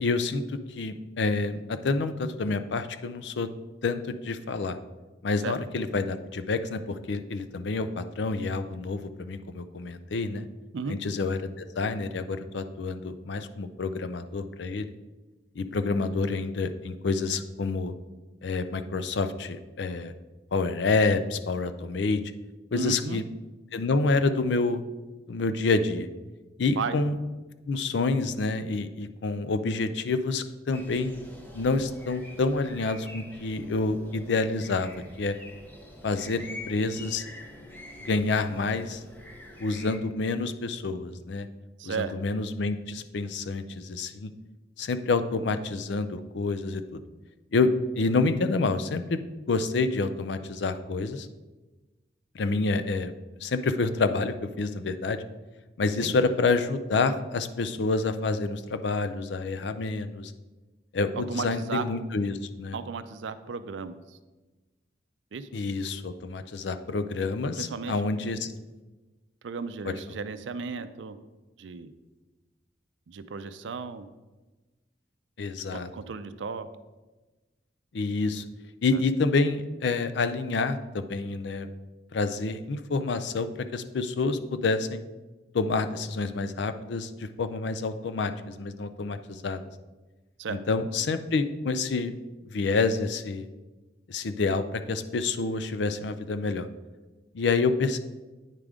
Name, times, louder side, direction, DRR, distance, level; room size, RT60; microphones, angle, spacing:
voice 1, 0.0-3.5 3.8-4.8 5.2-10.5 10.9-14.9 15.6-17.9 18.4-20.1 20.5-22.2 22.7-23.2 23.7-24.8 25.3-26.1 26.6-27.1 27.7-31.1 31.5-34.9 35.2-35.4 36.0-37.2 38.0-39.0 39.6-41.5 41.8-44.3 44.8-47.0 47.5-47.7 48.0-49.2 49.5-51.3 52.3-53.1 53.4-55.2 55.8-60.3 60.9-62.8 65.5-68.5 69.8-69.9 75.4-75.9 77.9-78.4 78.8-81.7 82.1-85.0 85.5-89.6 90.5-92.1 92.4-93.4 94.1-96.7 97.3-98.0, left 3 dB, 70° left, 11 dB, 0.4 m, -28 dB
voice 2, 22.7-23.2 26.8-27.0 41.8-42.1 56.0-56.1 61.2-61.9 62.7-64.2 65.3-65.5 67.6-68.0 69.4-71.2 71.6-71.9 73.1-74.1 75.7-76.7 78.9-79.0 90.4-90.6, right 5 dB, 80° right, 12 dB, 0.4 m, -34 dB
sound 1, 30.7-40.0, left 1 dB, 10° left, 0.7 m, -45 dB
9.1 x 4.9 x 3.6 m, 1.2 s
head